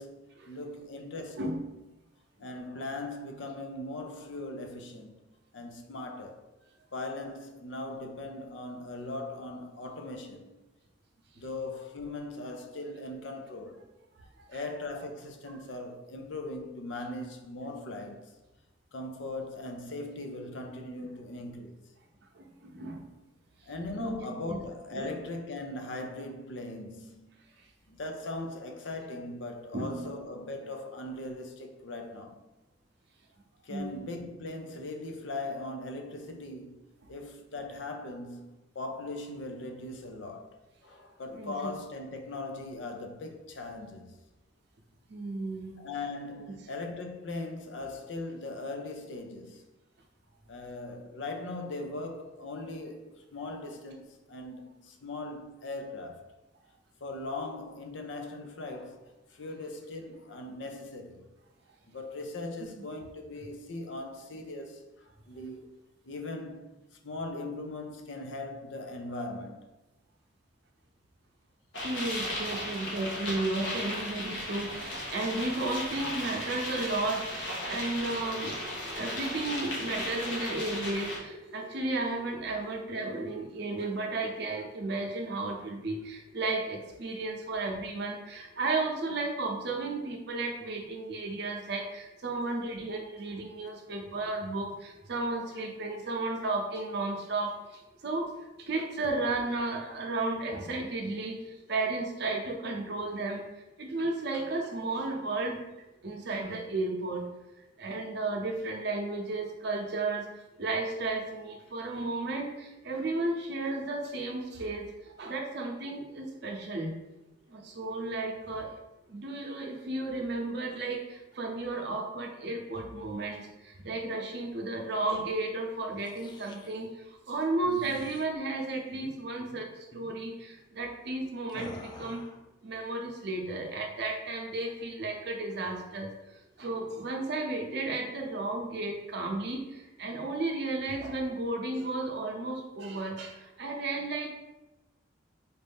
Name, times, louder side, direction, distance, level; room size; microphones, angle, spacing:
voice 1, 0.5-1.5 2.4-5.2 5.5-6.4 6.9-10.5 11.4-13.8 14.5-18.3 18.9-21.8 23.6-27.3 27.9-32.4 33.6-36.8 37.1-40.5 40.8-44.1 45.8-49.6 50.5-56.3 57.0-61.3 61.9-64.9 65.3-65.8 66.0-66.7 67.0-69.6 127.6-127.9, left 2 dB, 75° left, 0.6 m, -39 dB
voice 2, 22.3-23.1 24.0-24.2 24.5-24.6 24.9-25.2 29.7-30.1 33.7-34.0 41.3-41.7 45.1-45.7 62.6-62.7 71.8-105.6 106.0-107.3 107.8-110.3 110.6-117.0 117.5-118.7 119.1-132.2 132.6-136.1 136.6-144.4, right 2 dB, 60° right, 0.7 m, -33 dB
sound 1, 71.7-81.2, left 1 dB, 90° left, 1.1 m, -36 dB
sound 2, 125.9-126.8 127.7-128.3 128.9-129.1 129.4-129.6 129.9-130.2 131.5-132.4, left 2 dB, 25° left, 0.3 m, -48 dB
4.1 x 2.6 x 3.5 m
head